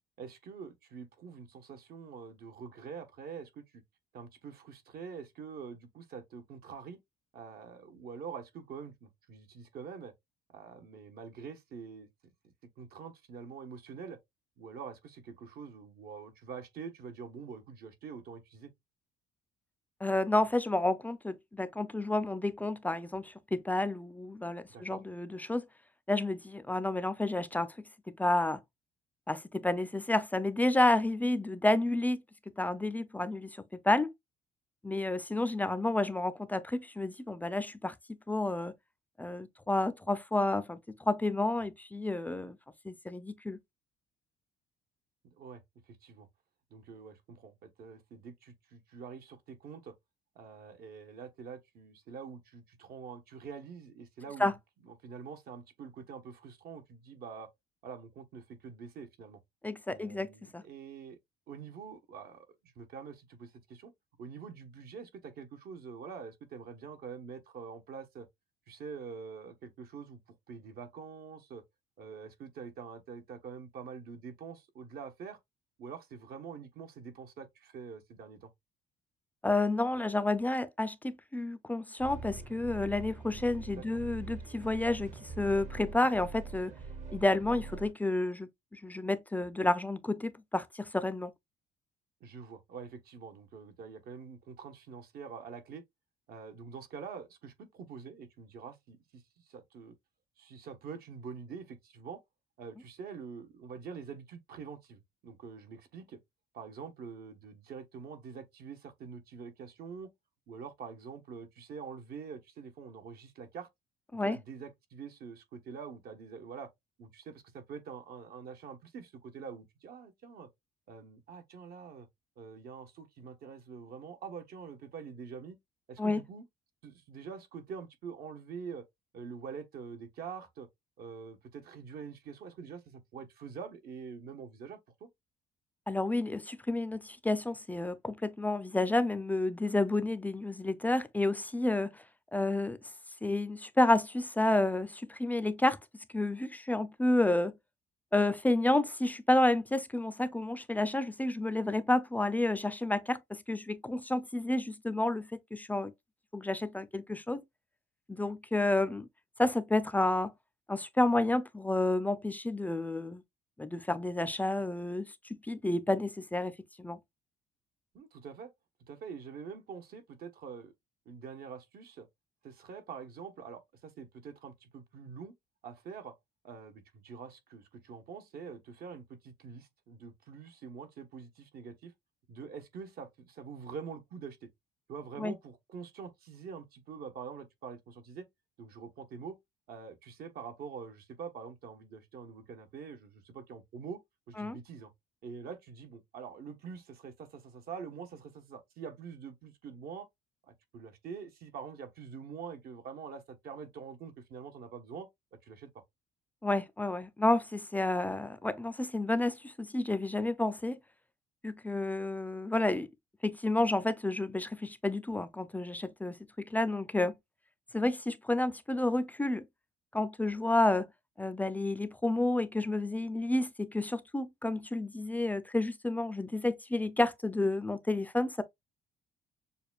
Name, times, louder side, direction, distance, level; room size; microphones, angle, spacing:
voice 1, 0.2-3.8 4.1-7.0 7.3-10.1 10.5-14.2 14.6-18.7 24.7-25.0 45.2-46.3 46.7-49.9 50.3-54.6 54.8-57.5 57.8-59.4 59.9-61.2 61.5-63.9 64.2-68.3 68.7-71.6 72.0-75.4 75.8-78.5 83.8-84.0 92.2-95.8 96.3-99.9 100.4-102.2 102.6-106.2 106.5-110.1 110.5-113.7 114.2-116.7 117.0-120.5 120.9-122.1 122.4-125.6 125.9-126.5 126.8-128.9 129.1-130.7 131.0-135.1 167.9-168.5 168.9-170.7 171.1-172.1 172.4-175.3 175.6-176.2 176.4-181.9 182.3-184.5 184.9-188.3 188.6-189.4 189.7-194.0 194.3-194.9 195.2-200.1 200.4-205.1 205.4-205.8, right 6 dB, 65° right, 1.0 m, -45 dB
voice 2, 20.0-25.7 26.1-27.7 28.2-28.6 29.3-32.2 32.6-33.6 33.8-34.1 34.8-37.9 38.3-38.7 39.2-40.8 41.1-42.6 42.8-43.6 54.4-54.5 59.6-60.6 79.4-86.7 87.1-91.3 114.1-114.4 126.0-126.2 135.9-142.0 142.3-142.8 143.2-145.8 146.1-147.5 148.1-155.9 156.3-157.4 158.1-159.1 159.4-160.3 160.7-163.2 163.6-165.1 165.5-166.5 166.8-167.0 185.2-185.3 194.4-194.6 206.4-210.8 211.4-212.9 213.2-217.1 217.7-219.5 219.9-220.9 221.2-228.4, left 2 dB, 10° left, 0.5 m, -30 dB
sound 1, 82.0-87.9, right 4 dB, 45° right, 0.9 m, -44 dB
6.7 x 2.2 x 2.4 m
cardioid pair, 110°, 17 cm